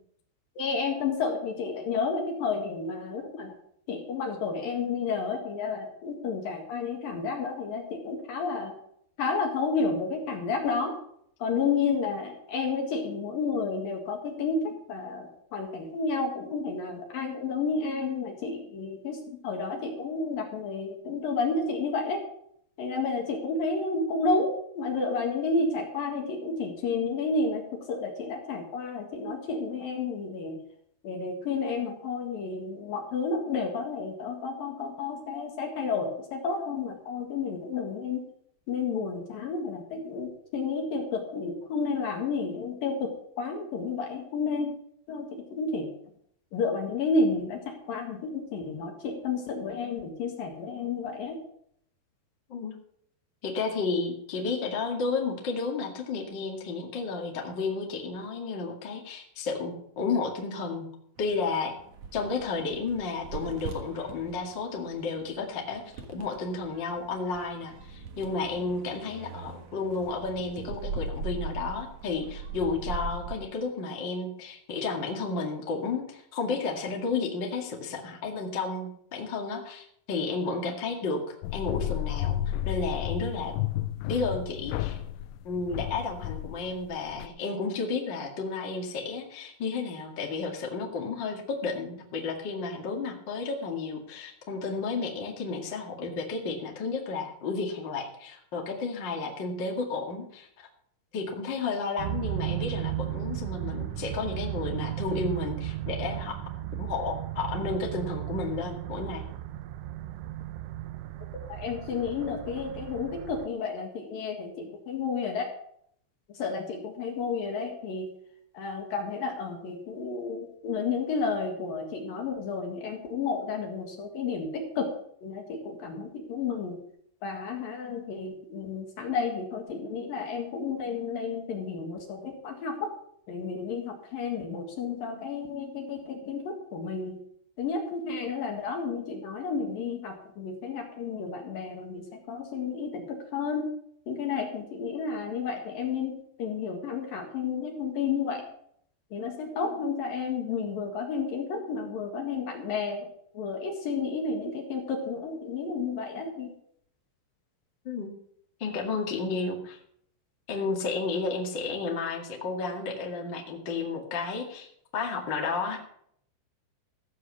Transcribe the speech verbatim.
Nghe em tâm sự thì chị lại nhớ đến cái thời điểm mà lúc mà chị cũng bằng tuổi em bây giờ ấy, thì ra là cũng từng trải qua những cảm giác đó, thì ra chị cũng khá là khá là thấu hiểu một cái cảm giác đó. Còn đương nhiên là em với chị mỗi người đều có cái tính cách và hoàn cảnh khác nhau, cũng không thể nào ai cũng giống như ai. Nhưng mà chị thì cái thời đó chị cũng gặp người cũng tư vấn cho chị như vậy đấy, thành ra bây giờ chị cũng thấy cũng đúng. Mà dựa vào những cái gì trải qua thì chị cũng chỉ truyền những cái gì mà thực sự là chị đã trải qua, là chị nói chuyện với em thì để để để khuyên em mà thôi. Thì mọi thứ nó cũng đều có thể có có có có, có sẽ sẽ thay đổi, sẽ tốt hơn mà thôi. Chứ mình cũng đừng nên nên buồn chán hay là tích suy nghĩ tiêu cực, mình không nên làm gì tiêu cực quá kiểu như vậy, không nên. Thôi chị cũng chỉ dựa vào những cái gì mình đã trải qua thì chị cũng chỉ để nói chuyện tâm sự với em, để chia sẻ với em như vậy ấy. Ừ. Thực ra thì chị biết rồi đó, đối với một cái đứa mà thất nghiệp như em thì những cái lời động viên của chị nó như là một cái sự ủng hộ tinh thần. Tuy là trong cái thời điểm mà tụi mình đều bận rộn, đa số tụi mình đều chỉ có thể ủng hộ tinh thần nhau online nè, nhưng mà em cảm thấy là ở, luôn luôn ở bên em thì có một cái người động viên nào đó. Thì dù cho có những cái lúc mà em nghĩ rằng bản thân mình cũng không biết làm sao để đối diện với cái sự sợ hãi bên trong bản thân á, thì em vẫn cảm thấy được an ủi phần nào. Nên là em rất là biết ơn chị đã đồng hành cùng em, và em cũng chưa biết là tương lai em sẽ như thế nào, tại vì thật sự nó cũng hơi bất định, đặc biệt là khi mà đối mặt với rất là nhiều thông tin mới mẻ trên mạng xã hội về cái việc là thứ nhất là đuổi việc hàng loạt, rồi cái thứ hai là kinh tế bất ổn, thì cũng thấy hơi lo lắng. Nhưng mà em biết rằng là vẫn xung quanh mình sẽ có những cái người mà thương yêu mình để họ ủng hộ, họ nâng cái tinh thần của mình lên mỗi ngày. Em suy nghĩ được cái cái hướng tích cực như vậy là chị nghe thì chị cũng thấy vui rồi đấy, thực sự là chị cũng thấy vui rồi đấy. Thì à, cảm thấy là ở thì cũng những cái lời của chị nói vừa rồi thì em cũng ngộ ra được một số cái điểm tích cực, chị cũng cảm thấy chị cũng mừng. Và ha, thì sẵn đây thì thôi chị nghĩ là em cũng nên lên tìm hiểu một số cái khóa học đó, để mình đi học thêm để bổ sung cho cái cái cái cái, cái kiến thức của mình. Thứ nhất, thứ hai nữa là đó như chị nói là mình đi học mình sẽ gặp thêm nhiều bạn bè và mình sẽ có suy nghĩ tích cực hơn. Những cái này thì chị nghĩ là như vậy thì em nên tìm hiểu tham khảo thêm những thông tin như vậy thì nó sẽ tốt hơn cho em. Mình vừa có thêm kiến thức mà vừa có thêm bạn bè, vừa ít suy nghĩ về những cái tiêu cực nữa. Chị nghĩ là như vậy đó. Thì ừ. Em cảm ơn chị nhiều. Em sẽ nghĩ là em sẽ ngày mai em sẽ cố gắng để lên mạng tìm một cái khóa học nào đó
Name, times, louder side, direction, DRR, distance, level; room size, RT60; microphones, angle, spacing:
voice 1, 0.6-3.5 3.9-8.7 9.2-11.0 11.4-22.2 22.8-30.6 31.0-38.2 38.7-44.8 45.1-45.9 46.5-51.4 111.5-115.5 116.3-118.1 118.5-124.9 125.2-126.8 127.2-132.9 133.3-137.2 137.6-143.7 144.1-148.5 149.1-156.5, left 4 dB, 55° left, 2 dB, 3.1 m, -31 dB
voice 2, 53.4-60.9 61.2-61.7 62.1-81.2 81.5-83.5 84.1-85.0 85.4-100.5 101.1-106.4 106.7-109.2 157.8-158.1 158.6-159.8 160.5-165.8, left 4 dB, 40° left, 0 dB, 1.6 m, -32 dB
sound 1, 61.2-73.4, right 3 dB, 75° right, 1.4 m, -40 dB
sound 2, 81.4-87.3, left 12 dB, 85° left, 3.1 m, -32 dB
sound 3, 102.0-113.5, right 14 dB, 90° right, 3.4 m, -35 dB
15.0 x 7.9 x 6.3 m, 0.67 s
omnidirectional pair, 5.5 m